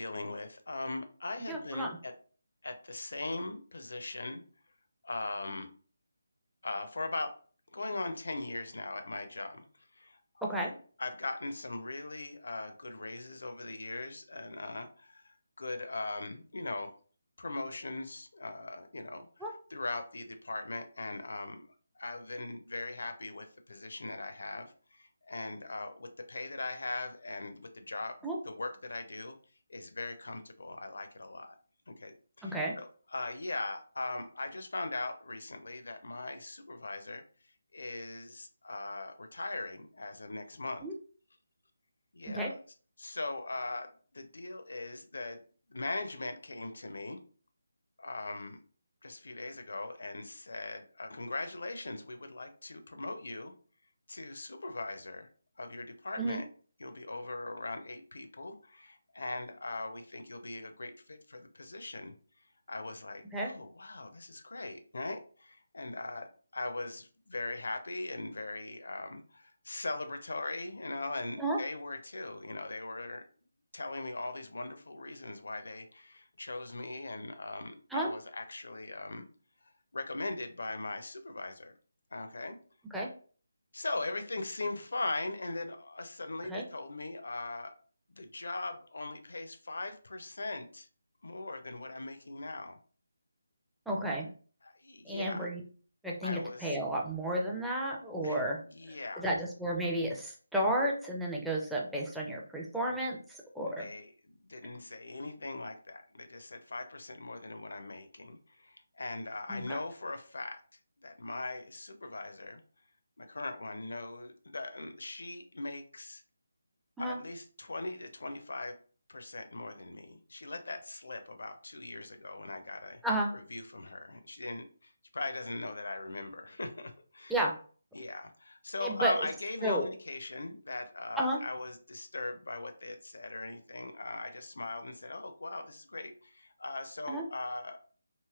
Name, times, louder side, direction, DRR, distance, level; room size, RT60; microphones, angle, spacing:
voice 1, 0.0-2.1 2.6-4.4 5.0-5.7 6.6-7.4 7.7-9.6 9.9-16.9 17.4-21.7 22.0-29.4 29.7-31.6 31.9-37.2 37.7-40.9 42.1-42.6 43.0-45.4 45.7-47.2 48.0-48.6 49.0-53.5 54.1-55.3 55.6-56.5 56.8-62.1 62.7-73.3 73.7-79.3 79.9-81.7 82.1-82.6 83.7-87.8 88.1-90.9 91.2-92.8 94.6-95.5 96.2-96.8 98.2-98.4 98.7-99.3 103.6-110.6 111.0-112.6 113.2-116.2 117.0-118.8 119.1-123.0 123.3-127.3 127.9-137.8, left 2 dB, 65° left, 8 dB, 0.5 m, -40 dB
voice 2, 1.5-1.9 10.4-10.7 19.4-19.5 28.2-28.4 32.4-32.7 40.8-40.9 42.3-42.5 56.2-56.4 63.3-63.5 71.4-71.6 77.9-78.1 82.9-83.1 86.5-86.6 93.9-94.3 95.1-95.6 96.0-98.6 98.9-103.9 109.5-109.8 117.0-117.2 123.0-123.3 127.3-127.6 128.8-129.3 129.6-129.9 131.2-131.4 137.1-137.2, right 1 dB, ahead, -3 dB, 0.4 m, -32 dB
3.0 x 2.7 x 2.3 m, 0.41 s
figure-of-eight pair, 150°, 0 cm